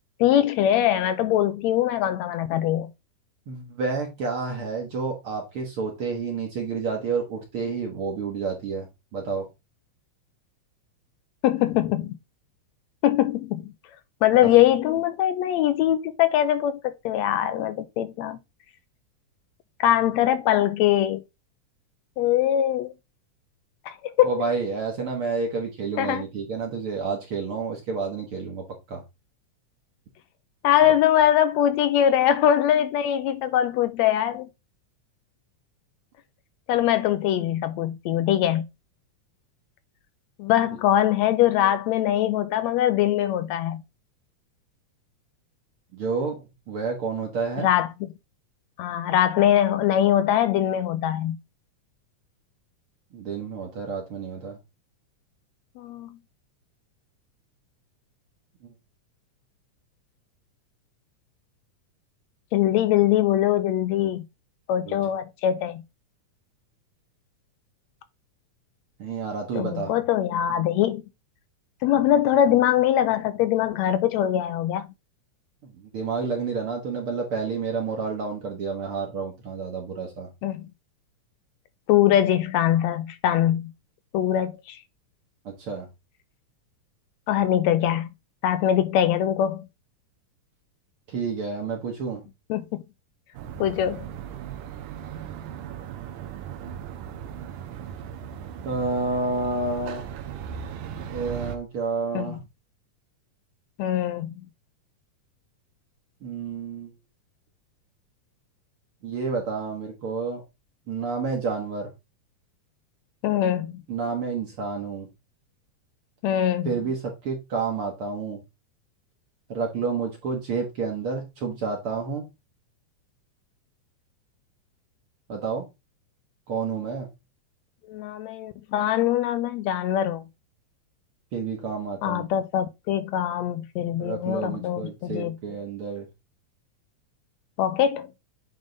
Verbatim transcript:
ठीक है, मैं तो बोलती हूँ, मैं कौन सा मना कर रही हूँ। वह क्या है जो आपके सोते ही नीचे गिर जाती है और उठते ही वो भी उठ जाती है? बताओ। मतलब बस। यही तुम, मतलब इतना इजी इजी सा कैसे पूछ सकते हो यार, मतलब से इतना। का आंसर है पलके। हम्म। ओ भाई, ऐसे ना मैं ये कभी खेलूंगा ही नहीं, ठीक है ना? तुझे आज खेल रहा हूँ, इसके बाद नहीं खेलूंगा पक्का। यार सो तुम ऐसा पूछ ही क्यों रहे हो? मतलब इतना इजी सा कौन पूछता है यार। चलो मैं तुमसे इजी सा पूछती हूँ, ठीक है। वह कौन है जो रात में नहीं होता मगर दिन में होता है? जो वह कौन होता है? रात, हाँ रात में नहीं होता है, दिन में होता है। दिन में होता है, रात में नहीं होता। हाँ। जल्दी जल्दी बोलो, जल्दी सोचो कुछ अच्छे से। नहीं आ रहा, तू ही बता। तुमको तो याद ही। तुम अपना थोड़ा दिमाग नहीं लगा सकते? दिमाग घर पे छोड़ के आए हो क्या? दिमाग लग नहीं रहा ना, तूने मतलब पहले ही मेरा मोरल डाउन कर दिया, मैं हार रहा हूँ इतना ज्यादा बुरा सा। हम्म, सूरज इसका आंसर, सन। सूरज। अच्छा। और नहीं तो क्या, रात में दिखता है क्या तुमको? ठीक है, मैं पूछूं? पूछो। अ, अ, क्या? हम्म। हम्म, ये बता मेरे को। ना मैं जानवर, हम्म। ना मैं इंसान हूँ, हम्म। फिर भी सबके काम आता हूँ। रख लो मुझको जेब के अंदर, छुप जाता हूँ। बताओ कौन हूँ मैं? ना मैं इंसान हूँ ना मैं जानवर हूँ। फिर भी काम आता हाँ हूँ। तो सबके काम फिर भी रख हूँ, लो रख दो मुझको उसको जेब जेब के के अंदर। पॉकेट।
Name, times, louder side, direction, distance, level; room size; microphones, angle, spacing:
voice 1, 0.2-2.9 11.4-12.2 13.0-13.7 14.2-18.4 19.8-21.2 22.2-22.9 23.9-24.4 26.0-26.2 30.6-34.5 36.7-38.7 40.4-43.8 47.6-47.9 48.8-51.4 55.8-56.1 62.5-64.3 64.7-65.8 69.6-71.0 71.8-74.9 80.4-80.7 81.9-83.7 84.1-84.8 87.3-88.1 88.4-89.7 92.5-92.8 93.6-94.1 102.1-102.4 103.8-104.4 113.2-113.8 116.2-116.7 127.9-130.2 132.0-135.4 137.6-138.1, left 11 dB, 80° left, 1.6 m, -22 dB
voice 2, 3.5-9.5 14.4-14.5 24.2-29.0 45.9-47.7 53.1-54.6 64.9-65.0 69.0-69.9 75.6-80.3 85.5-85.9 91.1-92.2 98.6-100.1 101.1-102.4 106.2-106.9 109.0-110.4 110.9-111.9 113.9-115.1 116.7-118.4 119.5-122.3 125.3-125.6 126.5-127.1 131.3-132.3 134.0-136.1, right 4 dB, 55° right, 1.8 m, -30 dB
sound 1, 93.3-101.6, right 9 dB, 80° right, 2.4 m, -37 dB
8.9 x 3.5 x 3.9 m
omnidirectional pair, 3.5 m